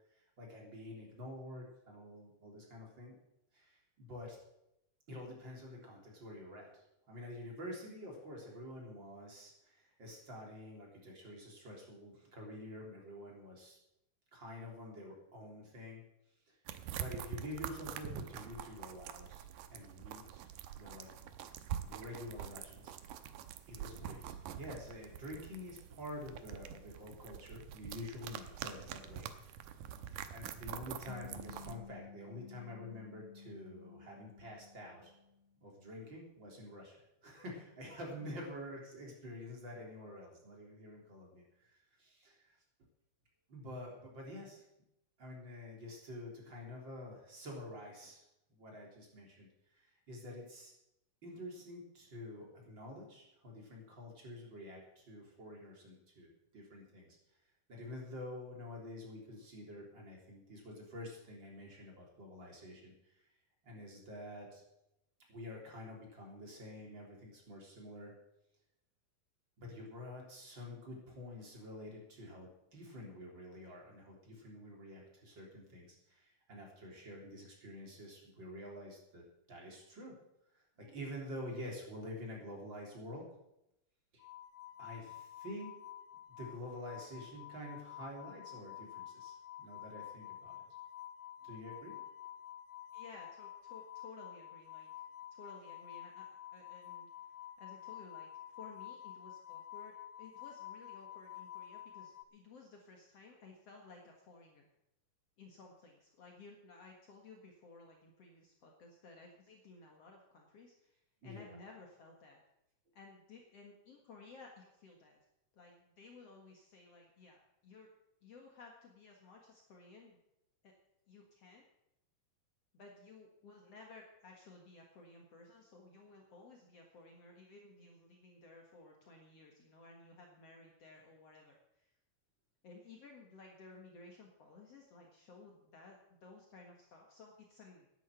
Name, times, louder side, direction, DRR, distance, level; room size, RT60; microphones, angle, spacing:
voice 1, 0.1-3.2 3.5-4.4 5.1-13.8 14.3-16.0 16.5-16.6 16.9-19.4 19.7-20.5 20.7-21.3 21.8-23.1 23.7-29.6 30.3-35.1 35.6-42.6 43.5-44.6 45.2-48.2 48.5-50.7 51.2-57.2 57.7-63.1 63.6-64.6 65.3-68.1 69.6-80.2 80.5-83.2 84.1-84.2 84.8-85.7 86.4-90.5 91.4-92.0 111.2-111.5, left 1 dB, 35° right, -1 dB, 4.1 m, -48 dB
sound 1, 16.7-31.8, right 10 dB, 90° right, 2.5 m, -46 dB
sound 2, 31.1-35.7, left 5 dB, 20° right, 5.2 m, -54 dB
sound 3, 84.2-102.3, left 12 dB, 85° left, 2.4 m, -50 dB
voice 2, 92.9-94.9 95.3-104.7 105.4-111.0 111.2-112.4 112.9-115.2 115.5-117.9 118.2-120.2 120.6-120.7 121.1-121.7 122.7-131.9 132.6-137.9, left 3 dB, 55° left, 1 dB, 2.4 m, -57 dB
11.0 x 10.5 x 8.1 m, 0.84 s
omnidirectional pair, 3.7 m